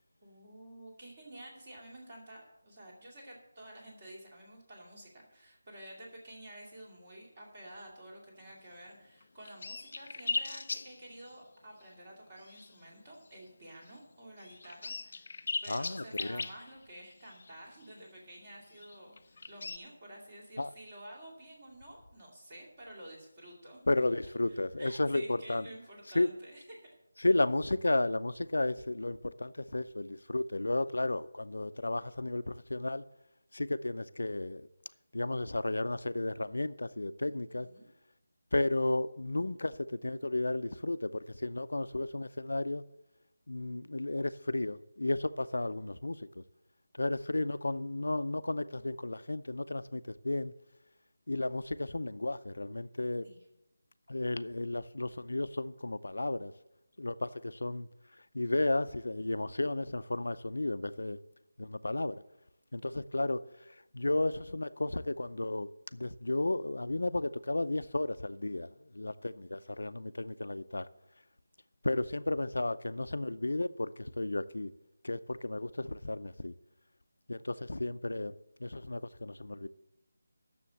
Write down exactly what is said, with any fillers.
Oh, qué genial. Sí, a mí me encanta. O sea, yo sé que toda la gente dice, a mí me gusta la música, pero yo desde pequeña he sido muy apegada a todo lo que tenga que ver con la música. Siempre he he querido aprender a tocar un instrumento, el piano o la guitarra, pero Ah, se qué me da bien. más lo que es cantar. Desde pequeña ha sido lo mío, por así decir. Ah, Si lo hago bien o no, no sé, pero lo disfruto. pero lo disfrutas, eso es lo Sí, que es lo importante. Sí, importante. sí, la música, la música es, lo importante es eso, el disfrute. Luego, claro, cuando trabajas a nivel profesional, sí que tienes que, digamos, desarrollar una serie de herramientas y de técnicas, Ujú. pero nunca se te tiene que olvidar el disfrute, porque si no, cuando subes a un escenario, mm, eres frío, y eso pasa a algunos músicos. Entonces eres frío y no, con- no, no conectas bien con la gente, no transmites bien, y la música es un lenguaje, realmente Sí. el- el- las- los sonidos son como palabras, lo que pasa es que son ideas y, y emociones en forma de sonido en vez de, de una palabra. Entonces, claro, yo eso es una cosa que cuando des- yo había una época que tocaba diez horas al día la técnica, desarrollando mi técnica en la guitarra, pero siempre pensaba que no se me olvide porque estoy yo aquí, que es porque me gusta expresarme así. Y entonces siempre, eso es una cosa que no se me olvida.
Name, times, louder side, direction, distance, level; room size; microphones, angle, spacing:
voice 1, 0.2-24.0 24.5-26.9 37.2-37.9 53.2-53.4, right 1 dB, 25° right, 2.3 m, -51 dB
sound 1, 8.9-9.0 9.2-11.4 11.8-11.9 12.4-12.9 13.2-13.5 13.9-14.0 14.4-18.0 18.7-19.8, left 3 dB, 40° left, 0.4 m, -39 dB
voice 2, 15.7-16.5 20.6-20.7 23.9-25.7 26.1-26.3 27.2-33.0 33.5-34.7 35.1-37.7 38.5-42.8 43.5-46.4 46.9-50.5 51.3-53.3 54.1-56.5 57.0-57.9 58.3-61.2 61.6-62.2 62.7-63.4 63.9-68.7 68.9-70.9 71.8-74.7 75.0-76.5 77.3-78.3 78.6-79.7, left 2 dB, 90° left, 0.5 m, -33 dB
9.8 x 7.0 x 7.5 m
figure-of-eight pair, 175°, 0 cm